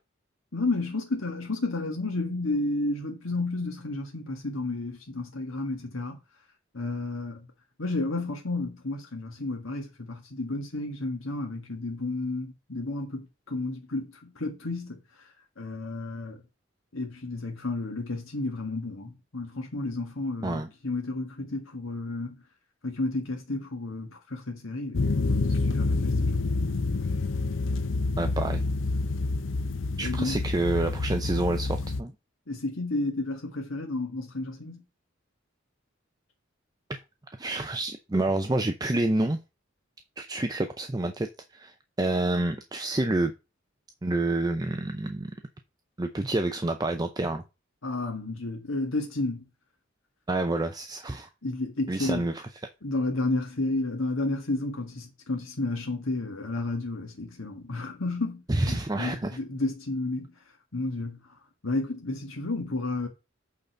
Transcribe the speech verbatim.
Non, mais je pense que tu as, je pense que tu raison. J'ai vu des, je vois de plus en plus de Stranger Things passer dans mes feeds Instagram, et cetera. Euh, ouais, j'ai, ouais, franchement, pour moi, Stranger Things, ouais, pareil, ça fait partie des bonnes séries que j'aime bien, avec des bons, des bons un peu, comme on dit, plot, plot twist. Euh, et puis, les, ac- enfin, le, le casting est vraiment bon, hein. Ouais, franchement, les enfants euh, Ouais. qui ont été recrutés pour, euh, enfin, qui ont été castés pour, euh, pour faire cette série, euh, super bien castés, je trouve. Ouais, pareil. Je suis Et pressé donc, que la prochaine saison elle sorte. et c'est qui tes, tes persos préférés dans, dans Stranger Things? J'ai- Malheureusement, j'ai plus les noms tout de suite là comme ça dans ma tête. Euh, tu sais le le le petit avec son appareil dentaire, hein. Ah, mon Dieu, euh, Dustin, Ouais, voilà, c'est ça. il est Lui, c'est un de mes excellent. préférés. Dans la dernière série, là, dans la dernière saison, quand il, s- quand il se met à chanter euh, à la radio, là, c'est excellent. D- Ouais. D- Dustin Mooney, mon Dieu. Bah écoute, mais si tu veux, on pourra.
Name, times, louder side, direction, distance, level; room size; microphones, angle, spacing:
voice 1, 0.5-6.2 6.7-7.5 7.8-15.3 15.6-16.4 16.9-22.4 22.8-26.5 30.0-30.4 32.5-34.8 47.8-49.4 51.4-52.3 52.8-60.3 60.7-61.2 61.6-63.1, left 2 dB, 85° left, 1.7 m, -32 dB
sound 1, 24.9-32.0, left 3 dB, 65° left, 0.6 m, -27 dB
voice 2, 28.2-28.6 30.0-32.1 36.9-37.0 37.4-39.4 40.2-41.3 41.5-41.7 42.0-43.3 44.0-45.3 46.0-47.4 50.3-51.3 51.9-52.5 58.5-59.4, right 2 dB, 20° right, 0.6 m, -28 dB
8.5 x 4.0 x 5.7 m
head